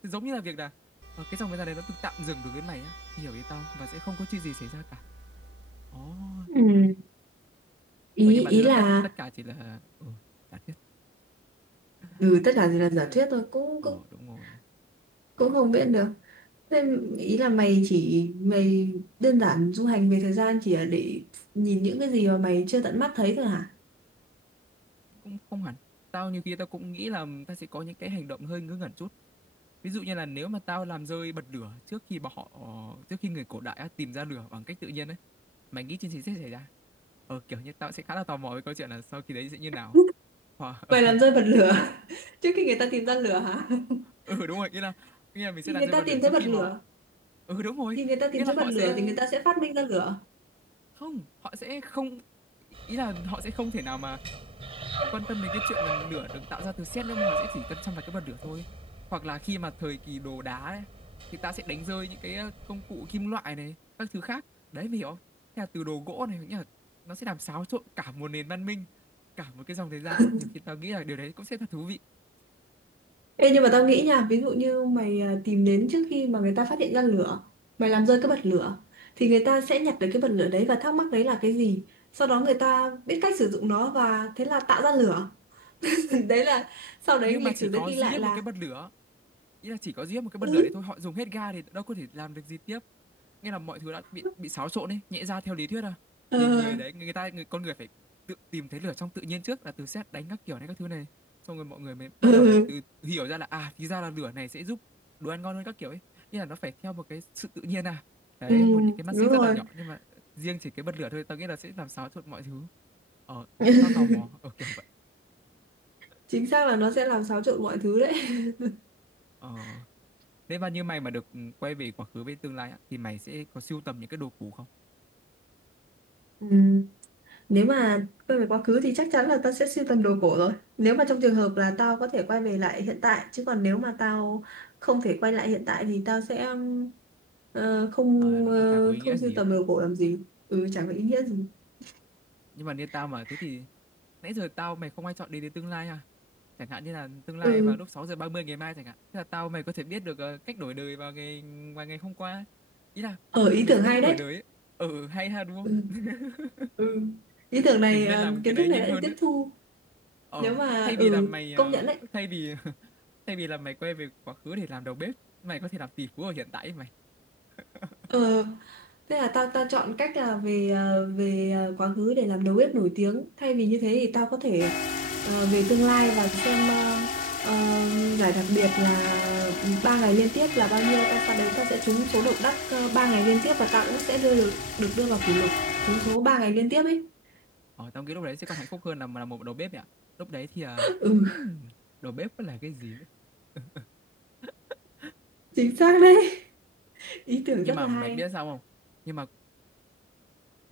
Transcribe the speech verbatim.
Giống như là việc là ờ, cái dòng thời gian đấy nó tự tạm dừng đối với mày á, hiểu ý tao, và sẽ không có chuyện gì xảy ra cả. Ồ, Ừ. Ồ, nhưng ý mà ý tất, là tất cả chỉ là ừ, giả thiết. ừ, tất cả chỉ là giả thuyết thôi, cũng cũng Ồ, đúng rồi. cũng không biết được. Thế ý là mày chỉ mày đơn giản du hành về thời gian chỉ là để nhìn những cái gì mà mày chưa tận mắt thấy thôi hả? Cũng không hẳn. Tao nhiều khi tao cũng nghĩ là tao sẽ có những cái hành động hơi ngớ ngẩn chút. Ví dụ như là nếu mà tao làm rơi bật lửa trước khi bọn họ trước khi người cổ đại á, tìm ra lửa bằng cách tự nhiên ấy, mày nghĩ chuyện gì sẽ xảy ra? Ờ, kiểu như tao sẽ khá là tò mò với câu chuyện là sau khi đấy sẽ như nào. Hoặc Mày làm rơi bật lửa trước khi người ta tìm ra lửa hả? ừ đúng rồi, nghĩa là nghĩa là mình sẽ Thì làm người rơi ta bật lửa tìm thấy trước bật khi họ lửa, ừ đúng rồi, thì người ta tìm nghĩa là thấy bật họ lửa sẽ thì người ta sẽ phát minh ra lửa. không, họ sẽ không, ý là họ sẽ không thể nào mà quan tâm đến cái chuyện là lửa được tạo ra từ sét nữa, mà họ sẽ chỉ cần chăm vào cái bật lửa thôi. Hoặc là khi mà thời kỳ đồ đá ấy, thì ta sẽ đánh rơi những cái công cụ kim loại này, các thứ khác đấy, mày hiểu không? Thế là từ đồ gỗ này, nghĩa là nó sẽ làm xáo trộn cả một nền văn minh, cả một cái dòng thời gian. Nhiều khi tao nghĩ là điều đấy cũng sẽ thật thú vị. Ê, nhưng mà tao nghĩ nha, ví dụ như mày à, tìm đến trước khi mà người ta phát hiện ra lửa, mày làm rơi cái bật lửa, thì người ta sẽ nhặt được cái bật lửa đấy và thắc mắc đấy là cái gì. Sau đó người ta biết cách sử dụng nó và thế là tạo ra lửa. Đấy là sau đấy Nhưng mà lịch chỉ sử đã có ghi duy lại nhất một cái là bật lửa, ý là chỉ có duy nhất một cái bật lửa đấy ừ, thôi, họ dùng hết ga thì đâu có thể làm được gì tiếp. Nghĩa là mọi thứ đã bị bị xáo trộn ấy, nhẹ ra theo lý thuyết à. ờ, Thì người đấy, người ta người con người phải tự tìm thấy lửa trong tự nhiên trước, là từ sét đánh các kiểu này các thứ này. Xong rồi mọi người mới bắt đầu là ừ, từ hiểu ra là à thì ra là lửa này sẽ giúp đồ ăn ngon hơn các kiểu ấy. Nghĩa là nó phải theo một cái sự tự nhiên à. ừ, Đấy, một những cái mắt xích đúng rất là rồi. nhỏ, nhưng mà riêng chỉ cái bật lửa thôi, tao nghĩ là sẽ làm xáo trộn mọi thứ. Ờ, tao tò mò, ờ kiểu vậy. Chính xác là nó sẽ làm xáo trộn mọi thứ đấy. Ờ, thế và như mày mà được quay về quá khứ với tương lai á, thì mày sẽ có sưu tầm những cái đồ cũ không? Ừ. Nếu mà quay về quá khứ thì chắc chắn là tao sẽ sưu tầm đồ cổ rồi. Nếu mà trong trường hợp là tao có thể quay về lại hiện tại, chứ còn nếu mà tao không thể quay lại hiện tại thì tao sẽ um, ờ, Ờ, không nó cũng chả có ờ, ý nghĩa không sưu gì á. tầm đồ cổ làm gì. Ừ, chẳng có ý nghĩa gì. Nhưng mà như tao mà thế thì nãy giờ tao mày không ai chọn đi đến tương lai à? Chẳng hạn như là tương lai vào Ừ, lúc sáu giờ ba mươi ngày mai chẳng hạn. Thế là tao mày có thể biết được ờ, cách đổi đời vào ngày vào ngày hôm qua. Ý là ở ý mình tưởng biết hay cách đổi đấy. đời ấy. Ừ, hay ha đúng không? Ừ, ừ. Ý tưởng này, Mình nên ờ, làm cái kiến thức đấy này nhiều đã hơn tiếp ấy. thu. Nếu Ờ, mà thay vì là ừ mày công nhận ờ, đấy. thay vì thay vì là mày quay về quá khứ để làm đầu bếp, mày có thể làm tỷ phú ở hiện tại ấy mày. Ờ, thế là tao tao chọn cách là về ờ, về ờ, quá khứ để làm đầu bếp nổi tiếng. Thay vì như thế thì tao có thể ờ, về tương lai và xem ờ, ờ, giải đặc biệt là ba ngày liên tiếp là bao nhiêu. Tao sau đấy tao sẽ trúng số độc đắc uh, ba ngày liên tiếp và tao cũng sẽ đưa được được đưa vào kỷ lục trúng số ba ngày liên tiếp ấy. Ờ, tao nghĩ lúc đấy sẽ còn hạnh phúc hơn là là một đầu bếp nhỉ. Lúc đấy thì à, Ừ, hmm, đầu bếp có là cái gì nữa? chính xác đấy. Ý tưởng Nhưng rất mà là mày hay. biết sao không? Nhưng mà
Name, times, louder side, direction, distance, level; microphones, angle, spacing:
voice 1, 0.0-0.7 1.2-5.0 5.9-6.9 8.3-8.8 9.2-10.2 10.5-10.8 12.0-12.3 13.0-13.2 13.8-14.6 25.2-25.8 26.1-29.1 29.8-35.2 35.7-36.7 37.3-40.0 40.6-41.4 43.1-43.2 44.3-46.7 47.5-48.0 48.4-49.2 51.0-52.2 52.9-54.2 55.1-58.6 59.1-60.9 61.3-64.4 64.7-65.2 65.6-66.7 67.1-68.9 69.4-72.0 87.2-88.9 89.6-92.8 93.4-96.0 96.4-97.9 98.3-101.1 101.5-104.8 105.2-108.0 108.4-110.0 110.4-112.7 113.3-113.5 113.8-114.8 116.9-117.0 119.4-119.9 120.5-124.7 138.2-139.4 142.5-143.7 144.2-146.0 146.6-152.5 153.0-153.2 153.6-154.4 154.8-156.7 157.9-159.1 160.3-161.8 162.1-162.8 163.3-165.2 165.4-166.9 167.8-167.9 180.4-180.7 187.8-189.9 190.2-190.9 191.2-191.7 192.0-193.1 193.5-193.8 194.4-194.5 195.0-195.1 197.6-198.6 199.1-199.3, right 1 dB, 15° right, 2.5 m, -36 dB
sound 1, 1.0-6.5, right 2 dB, 85° right, 1.7 m, -44 dB
voice 2, 6.5-6.9 8.2-9.1 12.2-14.0 14.4-14.5 15.4-16.1 16.7-21.2 21.5-23.7 39.9-40.1 40.9-44.0 45.7-46.8 48.0-50.2 70.1-70.4 73.4-77.4 77.8-81.8 82.2-85.3 85.8-88.4 90.4-90.7 96.3-96.8 102.2-102.7 108.5-109.6 113.6-114.3 114.6-114.8 116.3-118.8 119.6-119.8 126.4-126.9 127.5-136.9 137.5-140.2 140.5-141.5 143.3-143.4 147.4-147.8 153.3-154.2 155.6-155.8 156.8-157.1 157.5-159.5 160.4-162.0 168.1-174.8 175.2-185.6 185.8-187.1 188.5-188.6 190.8-191.4 195.6-196.4 197.0-198.2, right 2 dB, 55° right, 0.8 m, -23 dB
sound 2, 52.7-63.2, right 3 dB, 35° right, 7.8 m, -37 dB
sound 3, 174.6-186.2, left 5 dB, 50° left, 3.0 m, -30 dB
head